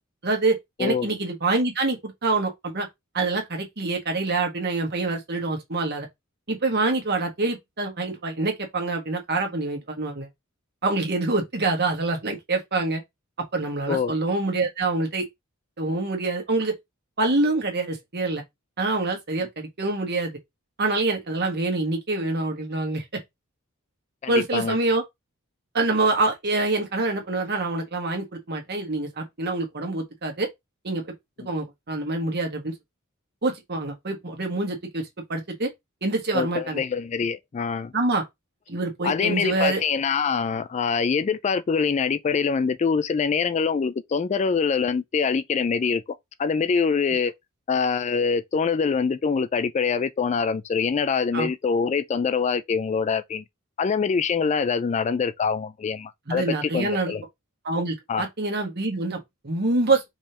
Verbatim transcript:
அதாவது எனக்கு ஓ! இன்னைக்கு இது வாங்கி தான் நீ குடுத்தாகணும் அப்டின்னா, அதெல்லாம் கிடைக்கலையே கடையில அப்டின்னு என் பையன் வேற சொல்லிடுவான் சும்மா இல்லாத. நீ போய் வாங்கிட்டு வாடா, தேடி புடுத்தா வாங்கிட்டு வா. என்ன கேட்பாங்க அப்டின்னா, காரா பூந்தி வாங்கிட்டு வான்னுவாங்க. அவங்களுக்கு எது ஒத்துக்காதோ அதெல்லாம் தான் கேட்பாங்க. அப்ப நம்மளால ஓ! சொல்லவும் முடியாது. அவங்கள்ட்ட கேட்கவும் முடியாது. அவங்களுக்கு பல்லும் கிடையாது சரியா இல்ல. ஆனா அவங்களால சரியா கடிக்கவும் முடியாது. ஆனாலும் எனக்கு அதெல்லாம் வேணும். இன்னைக்கே வேணும் அப்டின்னுவாங்க. ஒரு சில கண்டிப்பாங்க. சமயம் அ நம்ம அ எ என் கணவர் என்ன பண்ணுவாருன்னா, நான் உனக்கெல்லாம் வாங்கி குடுக்க மாட்டேன். இது நீங்க சாப்பிட்டீங்கன்னா உங்களுக்கு உடம்பு ஒத்துக்காது. நீங்க போய் படுத்துக்கோங்க. அந்த மாரி முடியாது அப்டின்னு சொல்லி கோச்சுக்குவாங்க. போய் அப்டியே மூஞ்ச தூக்கி வச்சுட்டு போய் படுத்துட்டு எந்திரிச்சே ஒரு வரமாட்டாங்க. குழந்தைகள் மாரியே. ஆ. ஆமா. இவரு போய் அதே மாரி கெஞ்சுவாரு. பார்த்தீங்கன்னா, அ எதிர்பார்ப்புகளின் அடிப்படையில வந்துட்டு ஒரு சில நேரங்கள்ல உங்களுக்கு தொந்தரவுகள வந்துட்டு அளிக்கிற மாரி இருக்கும். அந்த மாரி ஒரு ஆ தோணுதல் வந்துட்டு உங்களுக்கு அடிப்படையாவே தோண ஆரம்பிச்சுரும். என்னடா இது ஆம். மாரி தொ ஒரே தொந்தரவா இருக்கே இவங்களோட அப்படின்னு. அந்த மாரி விஷயங்கள்லாம் ஏதாவது நடந்திருக்கா அவங்க மூலியமா? அத அது பத்தி நெறைய கொஞ்சம் சொல்லுங்க. நடக்கும். அவங்களுக்கு ஆ. பார்த்தீங்கன்னா, வீடு வந்து அப் ரொம்ப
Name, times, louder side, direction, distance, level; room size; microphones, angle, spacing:
voice 1, 0.2-2.9 3.1-6.1 6.5-10.3 10.8-13.0 13.5-15.2 15.8-16.7 17.2-18.4 18.8-20.4 20.8-23.2 24.3-25.0 25.7-30.5 30.8-31.1 31.4-32.7 33.4-35.7 36.0-36.8 37.9-38.2 38.7-39.8 51.3-51.5 56.3-57.1 57.6-60.0, right 2 dB, 50° right, 1.5 m, -26 dB
voice 2, 24.2-24.7 36.3-37.9 39.0-46.0 46.4-47.3 47.7-53.4 53.8-57.2 58.1-58.3, left 5 dB, 30° left, 0.3 m, -24 dB
5.3 x 3.3 x 2.9 m
head